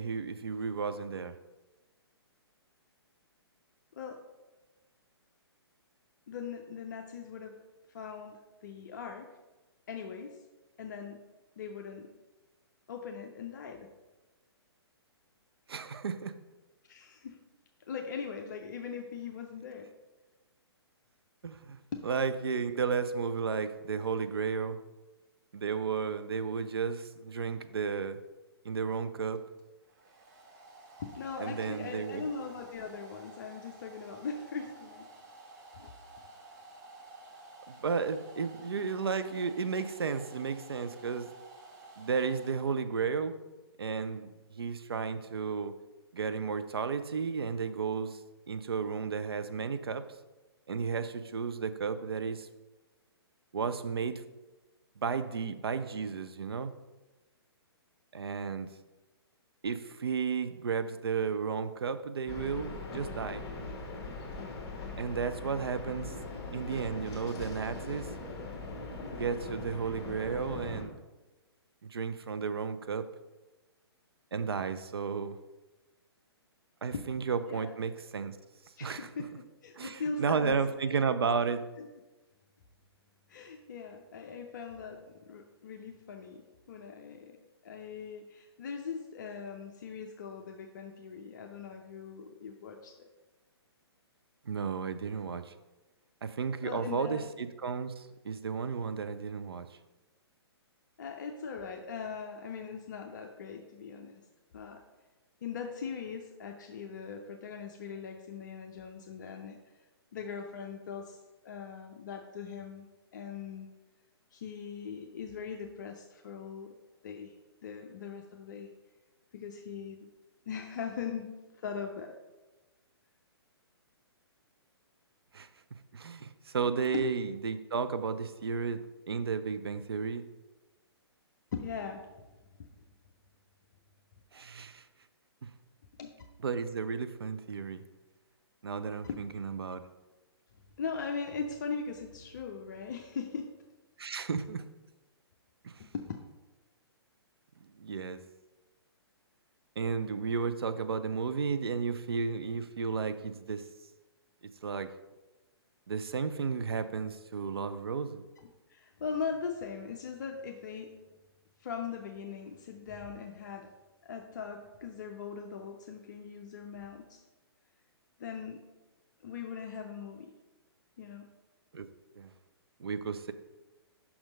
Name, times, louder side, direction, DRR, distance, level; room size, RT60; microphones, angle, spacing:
voice 1, 0.0-1.3 15.7-16.3 21.4-24.8 25.5-28.2 28.6-29.4 31.4-32.3 37.7-41.3 42.0-43.4 43.8-45.7 46.1-48.2 48.5-50.0 50.7-52.5 53.5-54.2 55.0-56.7 58.1-58.7 59.6-63.4 65.0-66.1 66.5-68.1 69.2-71.0 71.8-73.1 74.3-75.4 76.8-78.4 78.8-79.1 79.7-81.7 94.5-95.5 96.2-99.7 125.3-125.5 125.9-130.2 134.3-134.8 136.4-137.8 138.6-139.8 144.0-144.6 145.6-145.8 147.8-148.2 149.8-153.6 154.6-154.9 155.9-158.2 171.7-171.9 172.2-172.3 172.8-173.3, right 5 dB, 65° right, 11 dB, 0.5 m, -33 dB
voice 2, 6.3-7.6 7.9-9.3 9.9-10.4 10.8-11.2 11.6-12.1 12.9-13.9 16.9-17.4 17.9-19.9 21.9-22.0 31.0-35.1 35.8-35.9 36.2-36.3 76.9-77.2 77.5-77.7 78.8-80.6 81.0-81.1 81.8-81.9 83.3-87.4 87.6-93.1 96.6-97.3 101.0-104.2 104.5-104.8 105.4-109.6 110.1-112.9 113.1-113.7 114.3-116.8 117.0-117.3 117.6-118.7 119.3-120.1 120.5-121.3 121.6-122.1 126.9-127.0 131.5-132.1 132.6-132.7 136.0-136.2 139.1-139.2 140.8-143.5 145.8-146.1 158.7-161.0 161.6-163.7 164.0-167.2 168.2-168.6 169.2-170.3 171.0-171.3, left 6 dB, 45° left, 3 dB, 0.5 m, -40 dB
Domestic sounds home sounds, 29.3-43.1, right 2 dB, 40° right, 1.2 m, -52 dB
sound 1, 62.3-70.8, left 3 dB, 25° left, 1.2 m, -41 dB
5.7 x 4.4 x 5.1 m, 1.1 s
figure-of-eight pair, 125°, 14 cm